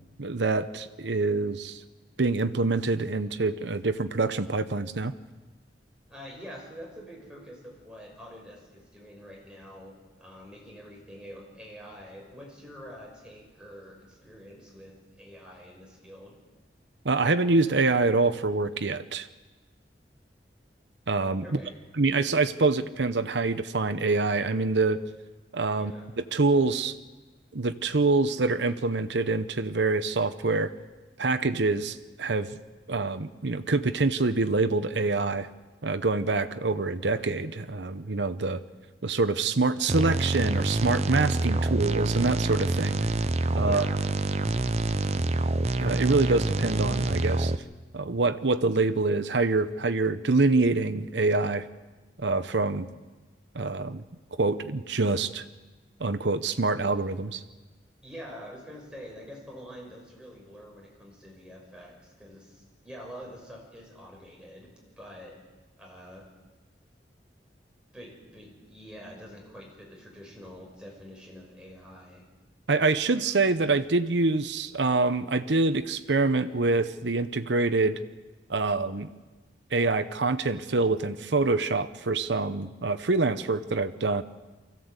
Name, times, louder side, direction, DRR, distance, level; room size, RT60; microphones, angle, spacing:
voice 1, 0.2-1.8 2.2-5.1 17.0-19.3 21.1-21.6 22.0-25.0 25.5-25.9 26.2-26.9 27.5-30.7 31.2-32.6 32.9-35.5 35.8-38.6 39.0-43.0 43.5-43.8 45.8-47.5 47.9-51.7 52.2-52.9 53.5-54.0 54.4-55.4 56.0-57.4 72.7-78.0 78.5-79.1 79.7-84.2, right 3 dB, 90° right, 10 dB, 0.9 m, -25 dB
voice 2, 6.1-16.4 21.4-21.7 25.7-26.1 41.5-41.8 43.6-44.5 58.0-65.4 65.8-66.3 67.9-72.2 73.1-73.3, equal, 5° right, -2 dB, 5.7 m, -46 dB
sound 1, 39.9-47.6, right 2 dB, 35° right, 0.7 m, -26 dB
24.5 x 15.0 x 8.2 m, 1.2 s
head